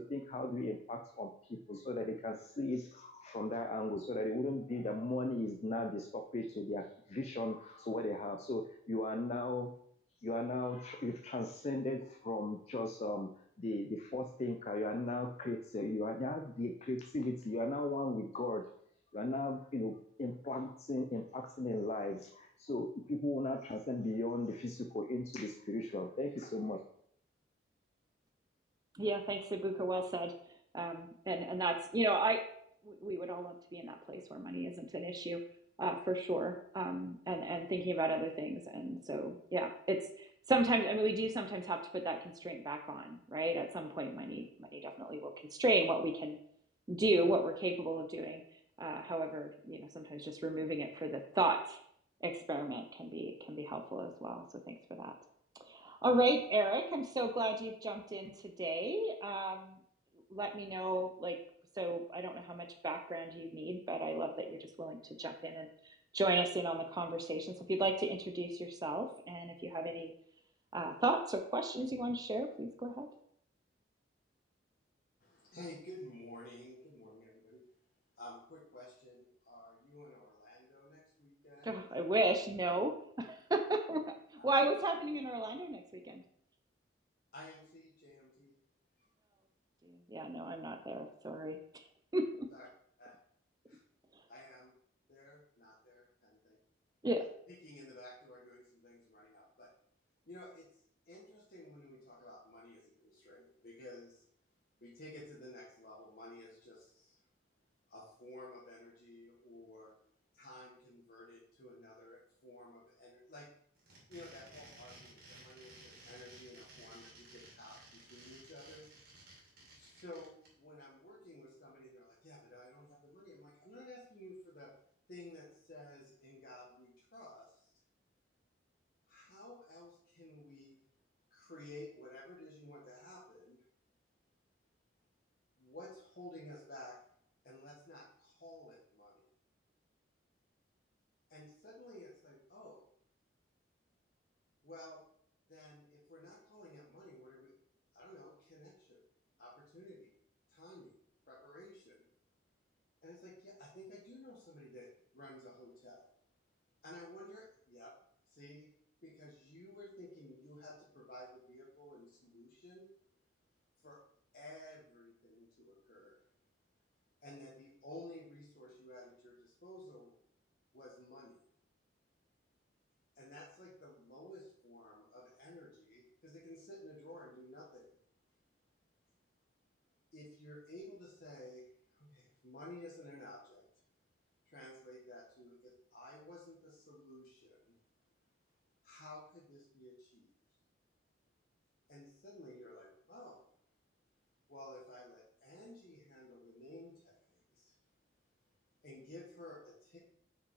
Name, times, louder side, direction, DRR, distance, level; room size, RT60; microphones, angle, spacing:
voice 1, 0.0-9.7 10.2-13.3 13.6-18.7 19.1-26.8, left 2 dB, 35° left, 6 dB, 0.4 m, -37 dB
voice 2, 28.9-30.3 30.7-32.4 32.8-35.4 35.8-46.4 46.9-48.4 48.8-51.8 52.2-55.1 55.7-59.8 60.3-61.4 61.8-65.7 66.1-70.1 70.7-73.1 81.6-84.0 84.4-86.2 89.8-91.8 92.1-92.5 97.0-97.2, right 1 dB, 20° right, 6 dB, 0.6 m, -35 dB
voice 3, 75.2-77.6 78.1-81.9 84.4-84.5 87.3-88.5 89.0-89.1 92.5-92.7 93.0-93.2 93.6-93.8 94.3-94.7 95.1-96.6 97.1-99.7 100.2-104.2 104.8-107.2 107.9-109.9 110.3-113.5 114.1-117.8 118.1-118.9 119.7-124.7 125.1-127.7 129.1-130.7 131.3-133.7 135.6-137.0 137.4-139.3 141.3-142.9 144.6-145.0 145.5-147.5 147.9-149.0 149.4-150.1 150.5-150.9 151.2-152.1 153.0-156.1 156.8-157.9 158.3-158.7 159.0-162.9 163.8-164.0 164.3-166.2 167.2-170.1 170.7-171.4 173.1-177.9 180.1-183.7 184.4-187.8 188.8-190.3 191.9-193.4 194.5-197.7 198.8-200.0, left 1 dB, 55° left, -5 dB, 1.4 m, -54 dB
sound 1, 113.7-120.5, right 2 dB, 55° right, 2.6 m, -57 dB
5.7 x 5.2 x 4.7 m, 0.66 s
head